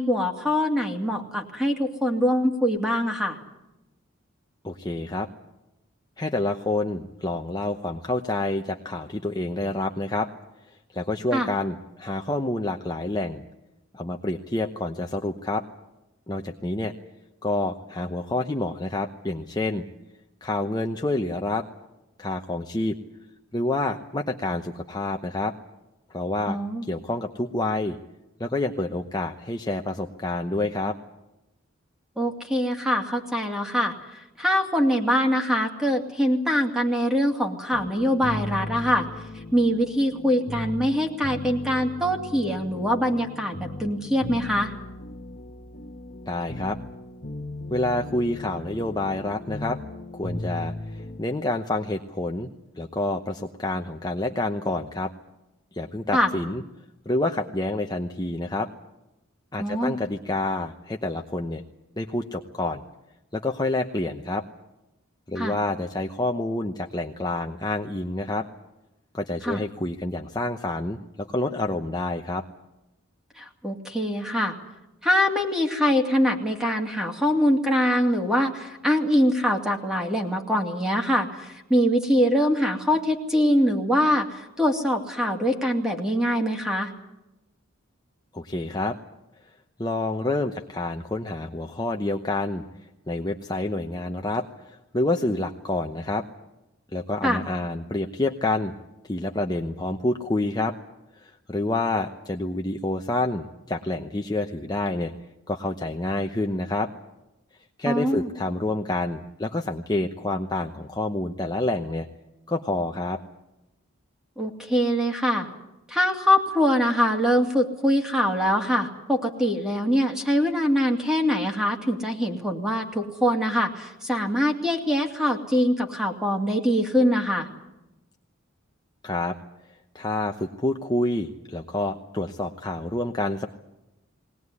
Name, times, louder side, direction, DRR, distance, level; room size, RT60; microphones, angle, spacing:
voice 1, 0.0-3.4 11.3-11.5 26.5-26.9 32.2-33.9 34.4-39.1 39.5-44.7 56.1-56.3 59.6-60.0 65.4-65.6 69.4-69.6 73.4-74.5 75.0-86.9 97.2-97.4 107.9-108.3 114.4-115.5 115.9-127.5, equal, 5° right, 3 dB, 2.5 m, -23 dB
voice 2, 4.6-5.3 6.2-10.3 10.9-13.4 13.9-15.6 16.3-16.9 17.4-19.9 20.4-21.7 22.2-23.0 23.5-25.5 26.1-26.6 26.8-28.0 28.4-31.0 46.3-46.8 47.7-49.8 50.1-52.5 52.8-55.1 55.7-56.6 57.0-58.7 59.5-61.6 62.0-62.8 63.3-64.4 65.3-68.5 69.1-72.4 88.3-89.0 89.8-96.2 96.9-98.7 99.0-100.7 101.2-105.1 105.5-106.9 107.8-112.1 112.5-113.2 129.0-129.4 129.9-133.5, left 2 dB, 20° left, 2 dB, 1.0 m, -28 dB
sound 1, 37.7-51.2, left 2 dB, 40° left, 1.4 m, -37 dB
21.0 x 19.0 x 9.7 m, 0.96 s
head